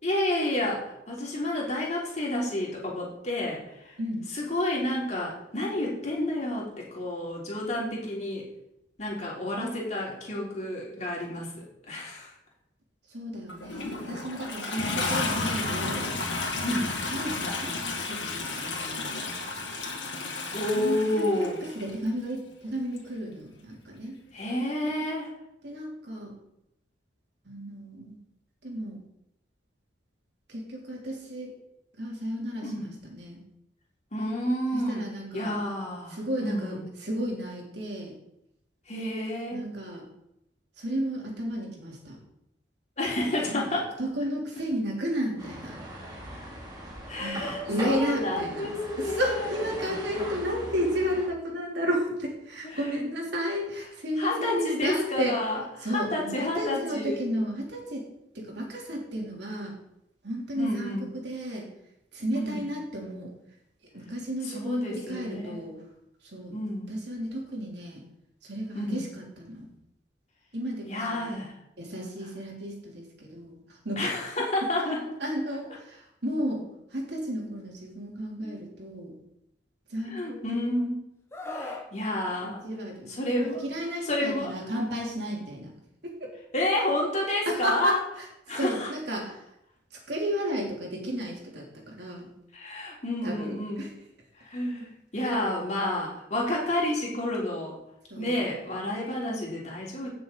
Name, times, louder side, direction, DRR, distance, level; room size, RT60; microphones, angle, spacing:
voice 1, 0.0-4.0 4.3-8.5 9.0-12.3 16.6-16.9 20.5-21.6 24.3-25.3 32.6-32.9 34.1-35.1 35.3-36.8 38.9-39.7 43.0-43.9 47.1-49.5 50.1-50.3 52.6-53.1 54.2-57.2 60.6-61.0 62.3-62.6 64.4-65.7 66.5-66.9 68.7-69.0 70.8-71.5 74.0-75.0 78.4-78.6 80.0-81.0 81.5-82.6 83.1-83.7 84.0-84.5 86.5-88.0 88.5-88.9 92.5-93.8 94.4-97.8 98.2-100.1, left 1 dB, 40° left, -3 dB, 3.5 m, -30 dB
voice 2, 13.1-16.1 17.1-17.8 18.1-19.2 20.7-21.5 21.7-24.2 25.6-26.3 27.4-28.1 28.6-29.0 30.5-31.5 32.0-33.4 34.7-35.5 36.1-38.1 39.5-40.0 40.8-42.2 43.4-45.8 47.2-48.7 49.2-55.4 55.8-58.1 58.3-59.7 60.2-61.7 62.1-63.3 63.9-65.8 66.3-66.5 66.9-68.0 68.5-69.7 70.5-71.3 71.8-73.6 73.8-74.0 75.0-76.6 76.9-79.1 79.9-80.6 82.1-83.1 83.7-85.7 86.0-86.3 87.4-88.2 88.6-89.3 90.1-92.3 93.2-93.9 98.1-98.4, equal, 65° right, -1 dB, 3.2 m, -33 dB
Toilet flush, 13.5-21.9 23.0-23.1, left 3 dB, 70° left, 2.3 m, -32 dB
Traffic sound, 45.4-51.3, equal, 20° right, 2.7 m, -40 dB
Screaming, 81.3-81.9 83.3-83.6, left 2 dB, 15° left, 1.3 m, -38 dB
17.0 x 6.9 x 4.1 m, 0.81 s
head